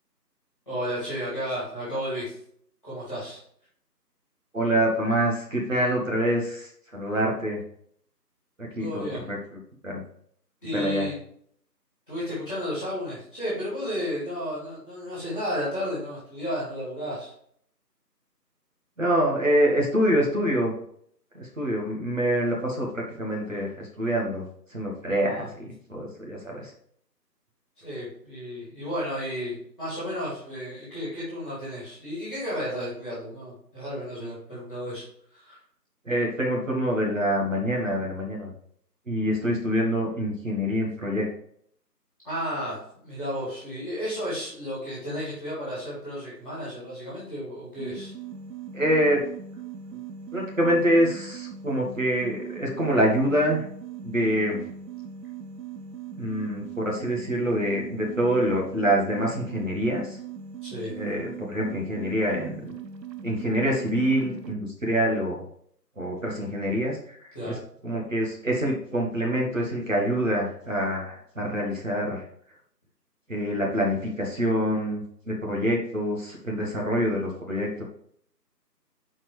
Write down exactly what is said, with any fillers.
Hola, che, acá, acá volví. ¿Cómo estás? Hola Tomás, ¿qué tal otra vez? Saludarte. Aquí Todo todo bien. perfecto. ¿Qué tal? ¿Qué tal allá? ¿Y estuviste escuchando los álbumes? Che, pero vos de, no, no, no, no haces nada a la tarde, no estudiás, no laburás. No, eh, estudio, estudio, estudio. Me la paso prácticamente estudiando, haciendo tareas Ah, y todo eso, ya sabes. sí, y, y bueno, y más o menos, eh, ¿qué, qué turno tenés? ¿Y, y qué carrera estás estudiando? No, es raro que no se haya preguntado eso. Eh, tengo turno de la mañana, de la mañana, y estoy estudiando ingeniería en proyectos. Ah, mirá vos, ¿y eso es lo que tenés que estudiar para ser project manager, básicamente, o, o qué es? Eh, Prácticamente es como que es como la ayuda de mm, por así decirlo, de, de todas las demás ingenierías, Sí, eh, por ejemplo, ingeniería en ingeniería civil, industrial o, o otras ingenierías, es claro. como que es, es el complemento, es el que ayuda a, a realizar eh, la planificación de proyectos, el desarrollo de los proyectos.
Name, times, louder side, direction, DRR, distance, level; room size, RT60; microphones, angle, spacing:
voice 1, 0.7-2.3 2.8-3.4 8.8-9.3 10.6-11.2 12.1-17.3 25.2-25.5 27.8-35.0 35.3-35.6 42.2-48.1 60.6-60.9 67.3-67.6, equal, 15° left, -9 dB, 2.6 m, -33 dB
voice 2, 4.5-7.6 8.6-10.0 10.7-11.1 19.0-20.8 21.4-24.4 24.7-26.7 36.1-38.5 39.1-41.3 48.7-49.2 50.3-53.6 54.0-54.6 56.2-60.2 61.0-62.8 63.2-65.4 66.0-67.5 67.8-72.2 73.3-77.8, equal, 50° right, -2 dB, 1.8 m, -26 dB
sound 1, 47.8-64.5, right 6 dB, 80° right, 0.8 m, -40 dB
11.0 x 4.5 x 3.3 m, 0.65 s
figure-of-eight pair, 175°, 50 cm